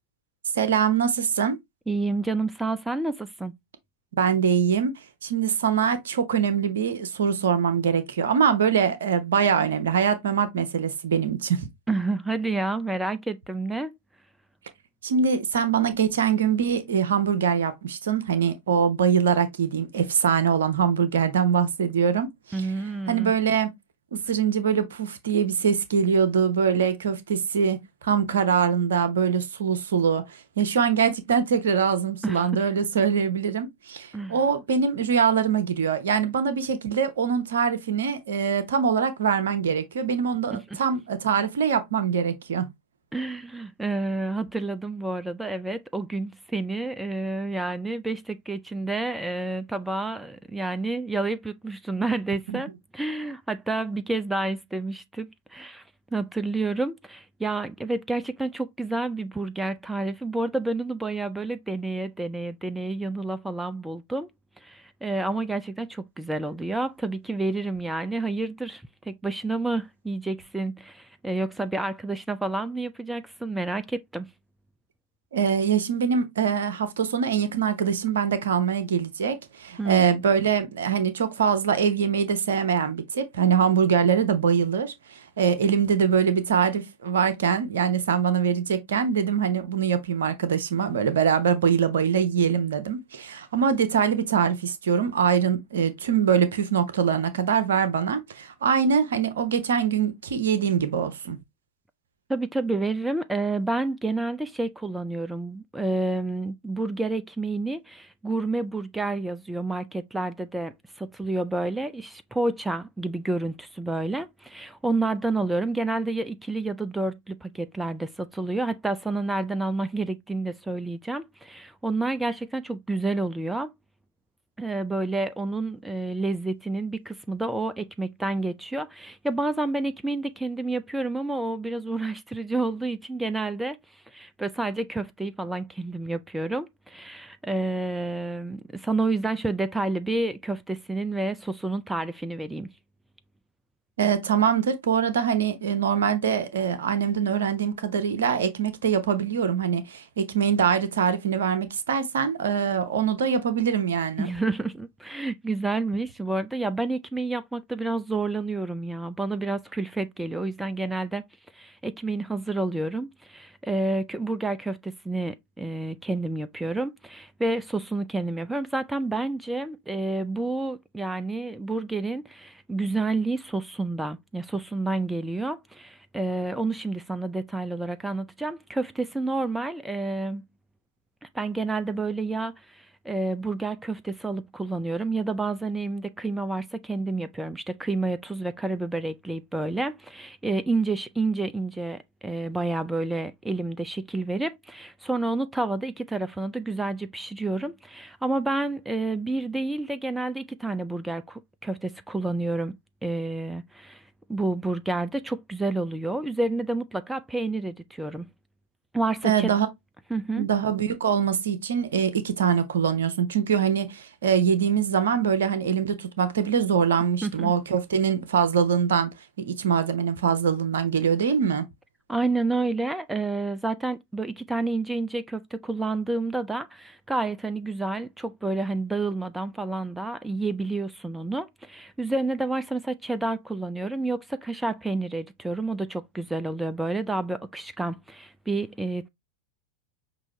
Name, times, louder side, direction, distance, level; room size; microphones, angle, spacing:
voice 1, 0.5-1.6 4.2-4.9 5.2-11.6 15.0-22.7 23.1-23.7 24.1-42.7 52.5-52.6 75.3-101.4 144.0-154.3 209.2-209.7 210.4-219.1 219.5-221.6, right 7 dB, 65° right, 0.8 m, -23 dB
voice 2, 1.9-3.5 11.9-13.9 22.5-23.3 32.2-32.7 34.1-34.4 40.5-40.8 43.1-55.8 56.1-64.3 64.6-74.3 79.8-80.1 102.3-123.7 124.6-133.8 134.1-142.7 154.2-161.2 161.5-180.4 181.2-202.8 203.0-204.0 204.3-208.3 208.9-209.5 210.1-210.5 217.2-217.5 222.1-239.1, right 2 dB, 5° right, 0.4 m, -29 dB
6.0 x 2.7 x 3.1 m
figure-of-eight pair, 90°, 0 cm